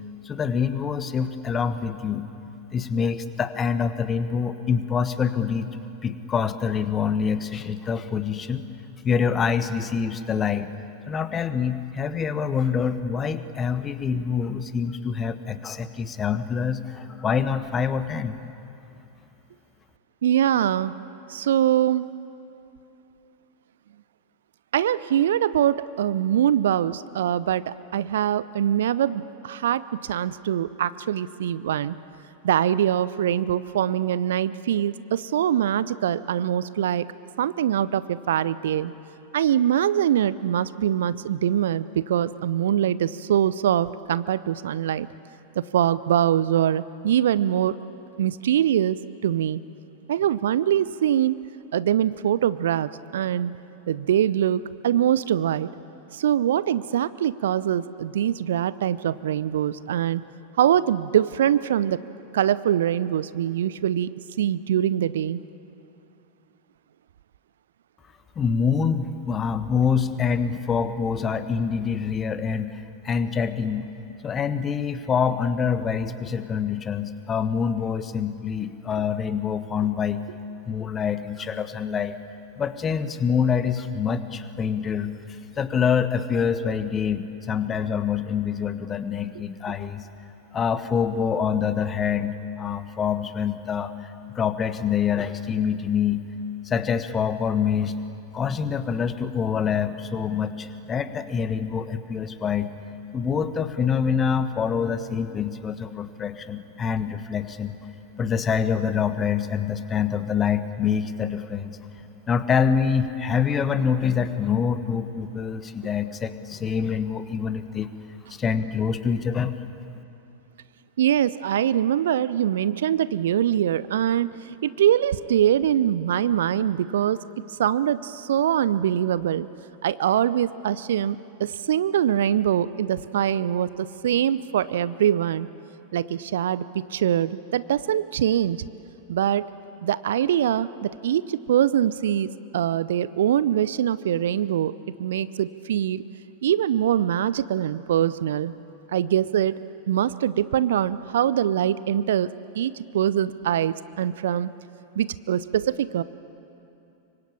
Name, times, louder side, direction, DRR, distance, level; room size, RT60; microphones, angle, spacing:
voice 1, 0.2-2.3 2.7-5.7 6.0-8.6 9.0-10.7 11.1-18.4 68.3-73.8 74.2-80.2 80.7-82.2 82.6-85.1 85.6-90.1 90.5-96.2 96.6-97.9 98.3-102.7 103.1-107.8 108.2-117.9 118.3-119.5, left 6 dB, 20° left, 11 dB, 1.4 m, -26 dB
voice 2, 20.2-20.9 21.3-22.1 24.7-32.0 32.4-37.1 37.4-38.9 39.3-45.1 45.6-47.8 48.2-49.6 50.1-51.3 51.7-53.5 53.9-55.7 56.1-60.2 60.6-62.0 62.3-64.1 64.4-65.4 121.0-129.5 129.8-135.5 135.9-138.6 139.1-139.5 139.8-146.0 146.4-148.5 148.9-149.6 149.9-152.3 152.5-154.5 155.0-156.0, right 10 dB, 60° right, 17 dB, 0.6 m, -23 dB
25.5 x 24.5 x 8.6 m, 2.8 s
figure-of-eight pair, 90°, 0 cm